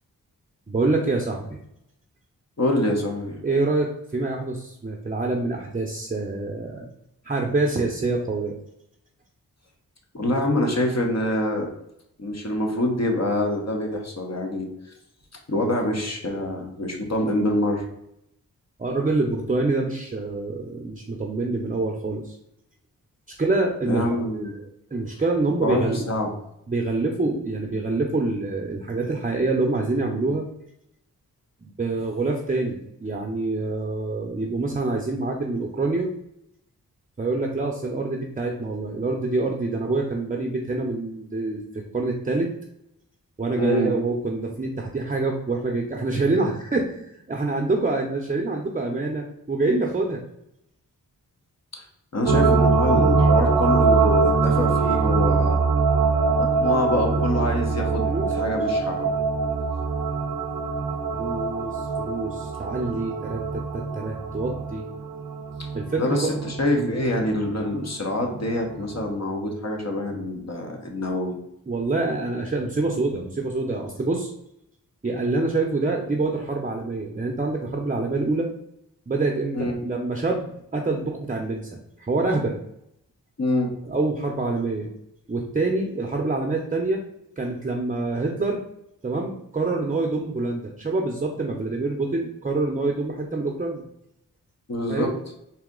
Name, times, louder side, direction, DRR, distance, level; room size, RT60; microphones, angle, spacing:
voice 1, 0.7-1.6 3.4-6.9 7.2-8.6 18.8-22.4 23.4-26.1 26.7-30.5 31.6-36.1 37.2-42.5 43.4-50.2 58.1-58.6 61.1-64.8 65.7-66.3 66.8-66.9 71.7-74.3 75.0-78.5 79.1-81.7 82.0-82.6 83.8-84.9 85.3-87.0 87.4-88.6 89.0-93.8 94.9-95.2, right 3 dB, 20° right, 1 dB, 0.6 m, -26 dB
voice 2, 2.6-3.4 10.1-11.7 12.2-14.7 15.5-17.8 23.9-24.5 25.6-26.3 43.6-43.9 51.7-51.8 52.1-55.6 56.4-58.1 58.3-59.1 66.0-71.4 79.5-79.8 83.4-83.7 94.7-95.1, left 1 dB, 45° left, 1 dB, 1.1 m, -25 dB
sound 1, 52.3-68.0 68.3-68.4, right 4 dB, 75° right, 0.8 m, -23 dB
4.0 x 2.8 x 3.7 m, 0.80 s
cardioid pair, 45°, 36 cm